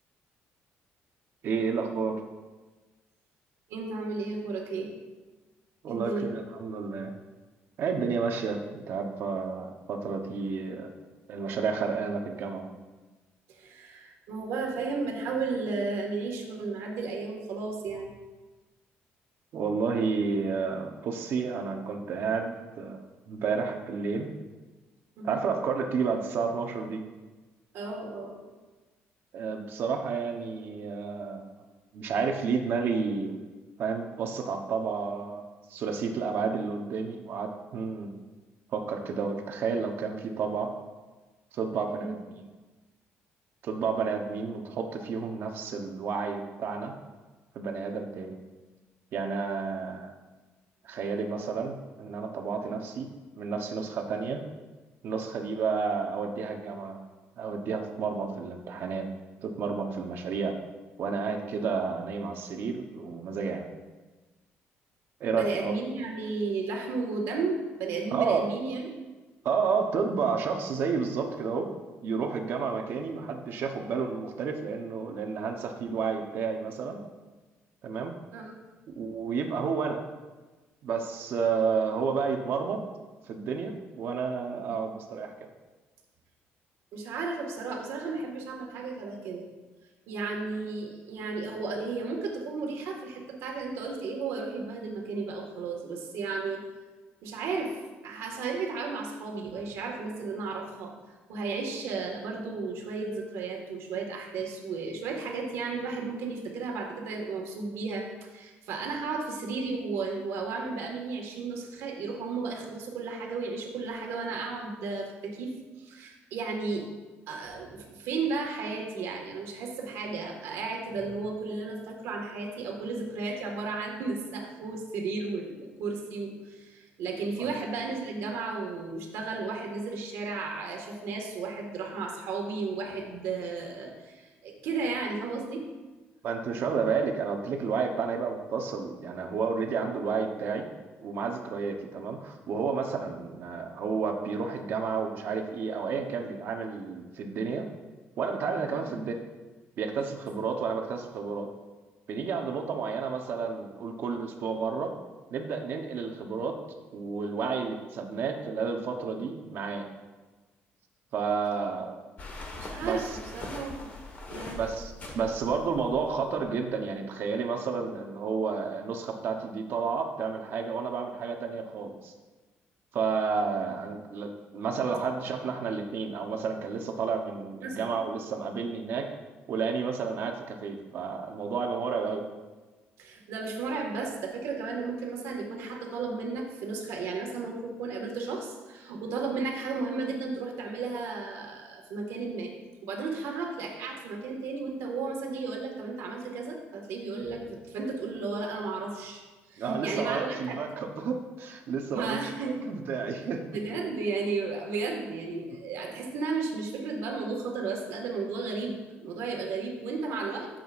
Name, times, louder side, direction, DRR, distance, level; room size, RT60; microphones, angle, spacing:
voice 1, 1.4-2.2 5.8-7.1 7.8-10.9 11.3-12.7 19.5-23.0 23.3-24.3 25.2-27.0 29.3-31.4 31.9-33.4 33.8-35.4 35.7-38.1 38.7-40.7 41.5-42.2 43.6-46.9 47.5-48.4 49.1-50.1 50.8-53.1 53.4-54.4 55.0-57.0 57.4-59.1 59.4-60.6 61.0-63.6 65.2-65.7 68.1-68.5 69.4-71.7 72.0-77.0 77.8-78.1 78.9-80.0 80.8-82.9 83.3-85.5 127.4-127.5 136.2-140.7 141.0-147.7 148.2-149.2 149.8-151.5 152.1-155.0 155.3-156.6 156.9-159.9 161.1-162.0 162.8-163.2 164.6-172.1 172.9-179.1 179.5-182.2 199.6-203.4, right 5 dB, 55° right, 4 dB, 1.0 m, -31 dB
voice 2, 3.7-4.9 5.9-6.3 13.5-18.1 25.2-25.4 27.7-28.4 41.9-42.2 52.7-52.8 65.3-68.9 78.3-78.5 84.7-84.8 86.9-89.5 90.1-96.7 97.2-100.9 101.3-116.9 117.3-135.7 148.7-148.8 162.6-163.9 164.3-164.7 177.6-177.9 183.0-192.5 192.8-199.2 199.5-200.6 201.9-202.6 203.5-210.5, right 4 dB, 85° right, 1 dB, 1.8 m, -34 dB
sound 1, 162.2-166.5, left 2 dB, 35° left, 1.5 m, -42 dB
13.5 x 7.7 x 2.6 m, 1.2 s
cardioid pair, 160°, 5 cm